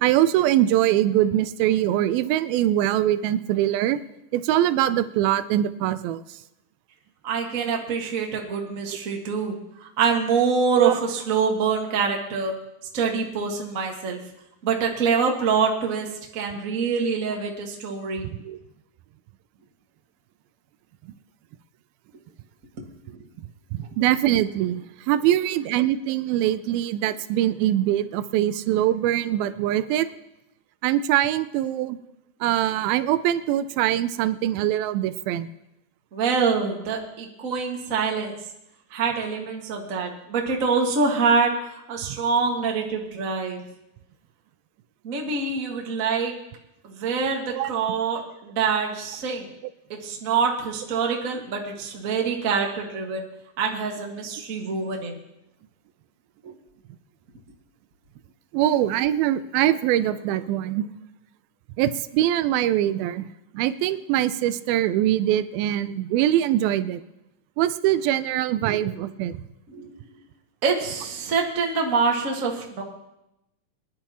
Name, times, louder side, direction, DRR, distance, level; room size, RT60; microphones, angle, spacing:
voice 1, 0.0-4.0 4.3-6.2 10.8-11.0 18.2-18.6 23.7-24.8 25.1-30.1 30.8-32.0 32.4-35.5 47.5-47.7 58.5-60.9 61.8-63.3 63.5-67.0 67.6-69.4, right 12 dB, 85° right, 13 dB, 2.4 m, -23 dB
voice 2, 7.2-12.5 12.9-14.2 14.6-16.1 16.3-18.3 22.8-22.9 36.1-38.4 38.9-43.6 45.0-46.3 46.8-49.5 49.9-53.2 53.6-55.2 56.4-56.5 68.6-68.9 69.7-70.0 70.6-72.8, right 5 dB, 45° right, 0 dB, 1.1 m, -25 dB
25.0 x 10.5 x 2.9 m, 0.87 s
omnidirectional pair, 4.2 m